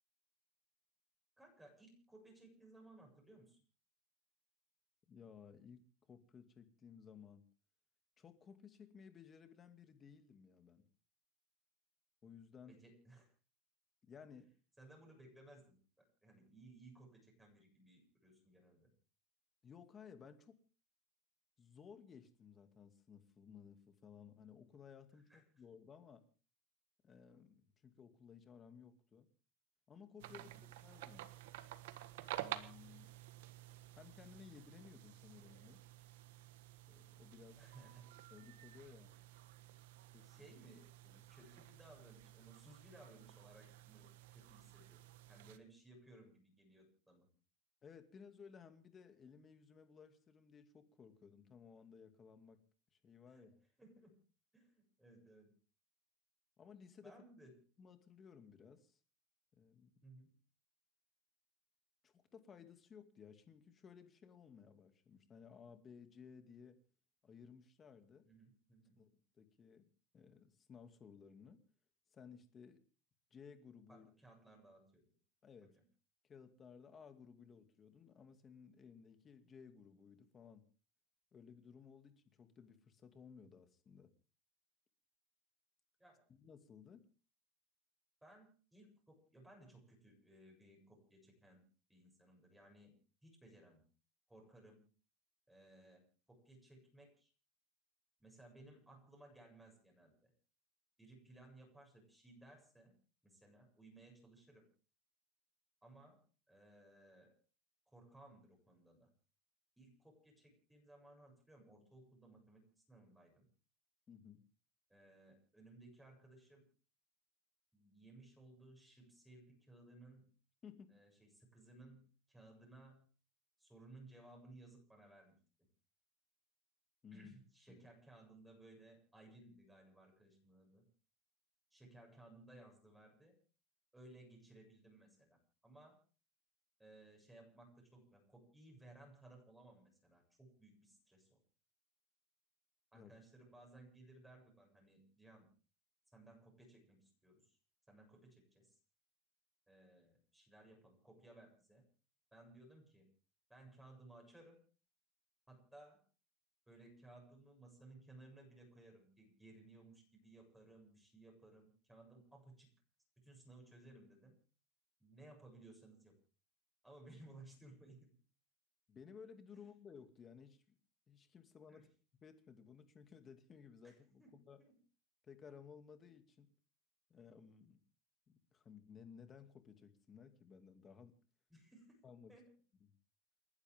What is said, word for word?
Kanka ilk kopya çektiğin zaman hatırlıyor musun? Ya ilk kopya çektiğim zaman çok kopya çekmeyi becerebilen biri değildim ya ben. O yüzden Bece yani Senden bunu beklemezdim. Yani iyi iyi kopya çeken biri gibi duruyorsun genelde. yok, hayır, ben çok zor geçtim zaten sınıfı mınıfı falan. Hani okul hayatım çok zordu ama e, çünkü okulla hiç aram yoktu. Ama kopya çekmezdim. E, Hem kendime yediremiyordum sanırım onu. E, O biraz şeylik oluyor ya. Şey mi? Kötü bir davranış, onursuz bir davranış olarak mı kötü hissediyorsun? Yani böyle bir şey yapıyorum gibi geliyor da mı? Evet, biraz öyle. Hem bir de elime yüzüme bulaştırırım diye çok korkuyordum. Tam o anda yakalanmak şeyi var ya. Evet, evet. Ama lisede Ben de. falan hatırlıyorum biraz. Ee, Hı hı. Çok da faydası yoktu ya. Çünkü şöyle bir şey olmaya başlamıştı. Hani A, B, C diye ayırmışlardı Hı hı. Hı hı. sınıftaki e, sınav sorularını. Sen işte C grubuyla, Farklı kağıtlar dağıtıyor evet, hocam. kağıtlarda A grubuyla oturuyordun ama senin elindeki C grubuydu falan. Öyle bir durum olduğu için çok da bir fırsat olmuyordu aslında. Ya Nasıldı? ben ilk kop ya ben de çok kötü e, bir kopya çeken bir insanımdır. Yani hiç beceremem. Korkarım. E, kopya çekmek mesela benim aklıma gelmez genelde. Biri plan yaparsa bir şey derse mesela uymaya çalışırım. Ama eee korkağımdır o konuda da. İlk kopya çektiğim zamanı hatırlıyorum. Ortaokulda matematik sınavındaydım. Hı hı. Eee, önümdeki arkadaşım yemiş olduğu şıp sevdi kağıdının eee, şey sakızının kağıdına sorunun cevabını yazıp bana vermişti. Hı. Şeker kağıdında böyle Aylin'di galiba arkadaşımın adı. Şeker kağıdında yazdı verdi. Öyle geçirebildim mesela. Ama e, şey yapmak da çok... Yani kopyayı veren taraf olamam mesela. Çok büyük bir stres o. Ya, Arkadaşlarım bazen gelir derdi bana hani Cihan senden kopya çekmek istiyoruz. Senden kopya çekeceğiz. E, bir şeyler yapalım. Kopya ver bize. Ben diyordum ki ben kağıdımı açarım. Hatta böyle kağıdımı masanın kenarına bile koyarım. Ge- Geriniyormuş gibi yaparım. Bir şey yaparım. Kağıdım apaçık. Bütün sınavı çözerim dedim. Ne yapabiliyorsanız yapın. Ama beni bulaştırmayın. benim öyle bir durumum da yoktu yani hiç hiç kimse bana teklif etmedi bunu çünkü dediğim gibi zaten okulda pek aram olmadığı için em, hani ne, neden kopya çeksinler ki benden daha almak istedim.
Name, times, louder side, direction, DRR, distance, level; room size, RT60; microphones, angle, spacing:
voice 1, 1.4-3.6 12.7-13.3 14.8-18.9 25.3-25.6 30.3-30.6 37.6-38.2 40.2-40.9 41.3-45.0 45.3-47.3 53.3-53.5 53.8-54.2 54.5-55.5 57.0-57.6 60.0-60.4 68.2-69.0 73.9-75.1 75.6-75.8 86.0-86.2 88.2-91.6 91.9-93.8 94.3-94.8 95.5-97.3 98.2-100.3 101.0-102.9 103.2-104.7 105.8-107.4 107.9-109.1 109.8-113.5 114.9-116.7 117.7-120.3 120.9-123.1 123.6-125.4 127.1-130.8 131.7-133.4 133.9-135.4 135.6-136.0 136.8-141.4 142.9-145.5 146.1-147.6 147.9-148.8 149.7-151.8 152.3-153.1 153.5-154.6 155.5-156.0 156.7-162.7 163.2-164.4 165.0-166.2 166.8-168.2 169.5-169.6 171.7-171.9 173.8-174.7 181.5-182.0 182.3-182.5, right 2 dB, 5° right, 1 dB, 7.4 m, -61 dB
voice 2, 5.1-7.4 8.2-10.8 12.2-12.8 14.0-14.5 19.6-20.5 21.6-26.2 27.0-29.3 29.9-31.3 32.3-33.1 34.0-35.8 36.9-37.6 38.3-39.1 40.1-40.5 41.0-41.2 47.8-52.6 53.0-53.6 56.6-57.2 57.8-59.0 59.6-59.9 62.0-66.8 67.2-68.3 69.0-69.1 69.4-71.6 72.1-72.8 73.3-74.1 75.4-75.8 76.2-80.6 81.3-84.1 86.3-87.1 114.1-114.4 120.6-121.0 127.0-127.3 127.7-127.8 142.9-143.1 168.9-170.8 171.1-171.9 172.2-174.6 175.3-176.5 177.1-177.8 178.3-181.2 182.0-182.3 182.8-182.9, left 6 dB, 25° left, 7 dB, 2.4 m, -58 dB
sound 1, 30.2-45.6, right 14 dB, 90° right, 1.4 m, -52 dB
30.0 x 11.5 x 3.6 m, 0.37 s
supercardioid pair, 145°, 0 cm